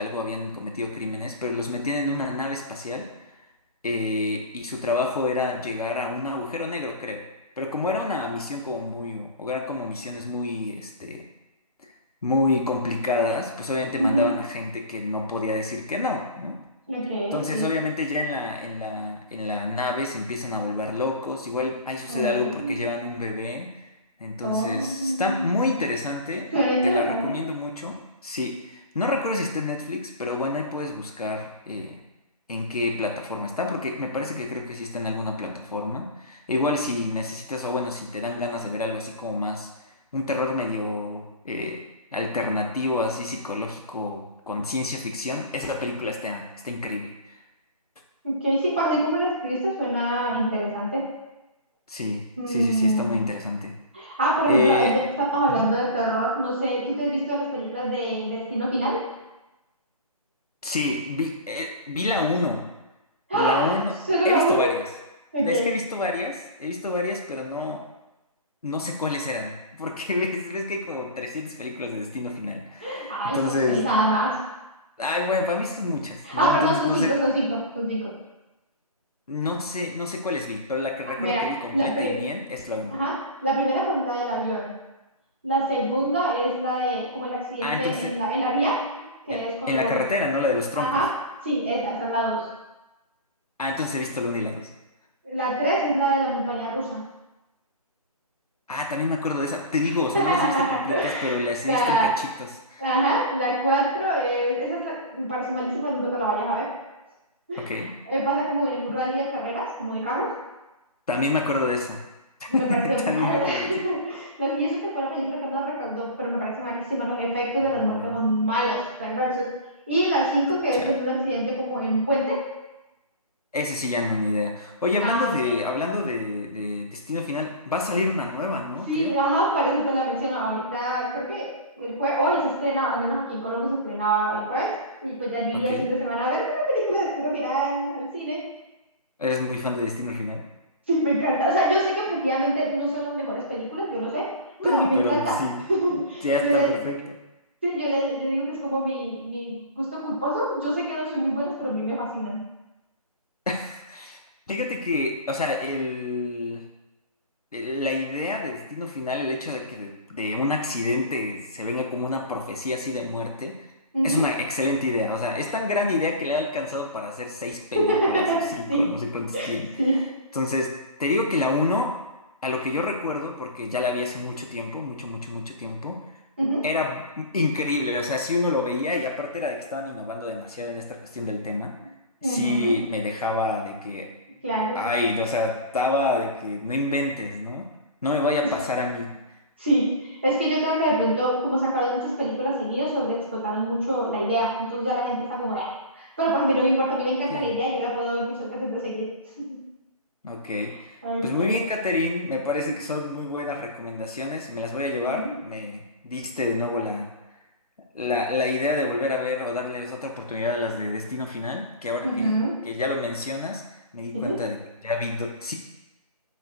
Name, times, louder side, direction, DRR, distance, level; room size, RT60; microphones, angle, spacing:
voice 1, 0.0-3.1 3.8-7.2 7.6-11.2 12.2-16.6 17.3-23.7 24.2-26.5 26.8-32.0 32.5-39.7 40.1-41.8 42.1-47.1 51.9-53.7 54.5-55.0 55.5-55.7 60.6-62.7 63.3-63.9 64.2-64.8 65.4-67.9 68.6-73.9 75.0-77.1 79.3-83.0 87.6-88.2 89.3-91.0 93.6-94.7 98.7-102.9 107.6-107.9 111.1-112.0 112.4-113.7 117.7-118.1 120.7-120.9 123.5-129.1 135.5-135.9 139.2-140.4 144.6-145.7 146.2-147.0 153.5-154.2 154.5-156.6 157.5-163.6 164.0-169.7 170.3-172.0 172.4-176.0 176.6-181.8 182.2-184.1 184.7-187.7 188.0-189.1 197.3-197.5 200.2-200.8 201.2-207.1 207.9-212.4 212.6-213.6 213.9-215.5, left 3 dB, 75° left, 2 dB, 0.7 m, -28 dB
voice 2, 14.0-14.3 16.9-17.7 22.1-22.7 24.4-25.6 26.5-27.4 48.2-51.1 52.4-53.3 53.9-55.0 55.3-59.0 63.3-63.8 64.1-64.7 65.3-65.7 72.8-74.3 76.2-78.1 81.2-81.4 81.7-82.2 82.9-83.1 83.4-84.7 85.4-90.0 90.8-91.1 91.4-92.5 95.2-97.0 100.1-101.3 101.6-102.1 102.8-106.7 107.5-107.6 108.1-110.3 112.5-119.5 119.9-122.4 125.0-125.5 128.9-134.7 135.0-138.4 140.9-144.3 144.6-145.4 145.7-146.8 147.6-152.4 163.9-164.2 167.7-168.4 168.7-168.9 169.3-169.5 169.8-170.0 176.4-176.6 182.2-182.7 184.4-184.8 188.4-188.5 189.6-199.1 199.4-199.6 200.4-200.5 201.0-201.6 202.6-202.7 204.9-205.3 212.0-212.6 214.1-214.4, right 1 dB, 20° right, -8 dB, 0.5 m, -25 dB
3.8 x 2.4 x 3.3 m, 1.0 s
figure-of-eight pair, 160°, 19 cm